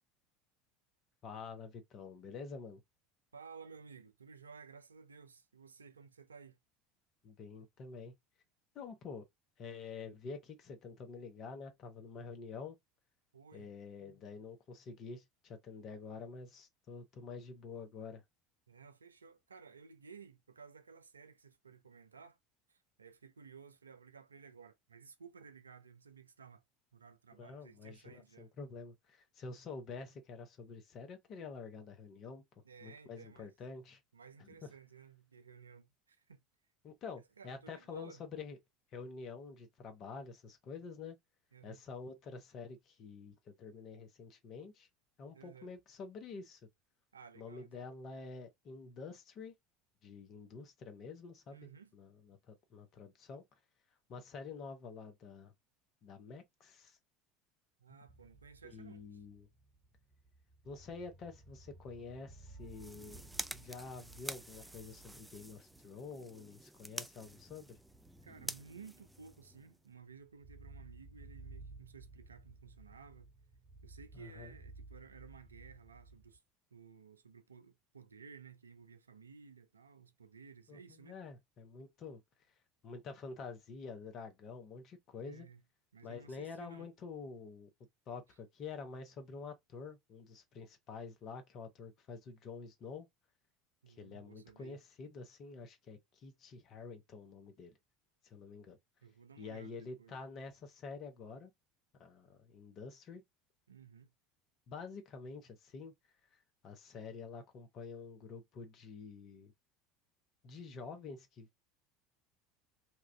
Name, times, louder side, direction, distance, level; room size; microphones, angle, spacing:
voice 1, 1.2-2.8 7.2-8.1 8.7-9.3 9.6-12.8 13.5-18.2 27.4-32.4 32.8-34.0 34.4-34.7 36.8-38.6 38.9-41.2 41.6-44.9 45.2-46.6 47.4-49.5 50.0-53.4 54.1-55.5 56.0-57.0 58.6-59.5 60.6-63.2 63.5-67.8 74.1-74.5 80.7-82.2 82.8-85.5 86.0-87.7 88.1-93.1 93.9-97.7 98.2-98.8 99.4-101.5 102.0-103.2 104.7-105.9 106.3-109.5 110.4-111.5, left 4 dB, 45° left, 1.0 m, -48 dB
voice 2, 3.3-6.6 13.3-13.7 18.7-22.4 22.7-26.6 26.9-28.5 32.6-33.5 34.1-36.4 37.4-38.2 41.5-41.8 45.3-45.7 47.1-47.9 51.5-51.9 57.8-59.1 68.2-73.3 73.8-76.4 76.7-81.2 85.2-85.6 85.9-86.9 93.8-94.8 99.0-100.2 103.7-104.1, right 6 dB, 85° right, 0.4 m, -56 dB
sound 1, 58.1-76.4, right 2 dB, 30° right, 1.4 m, -57 dB
sound 2, 62.6-69.9, right 1 dB, 5° right, 0.3 m, -48 dB
3.0 x 2.4 x 3.3 m
figure-of-eight pair, 70°, 0 cm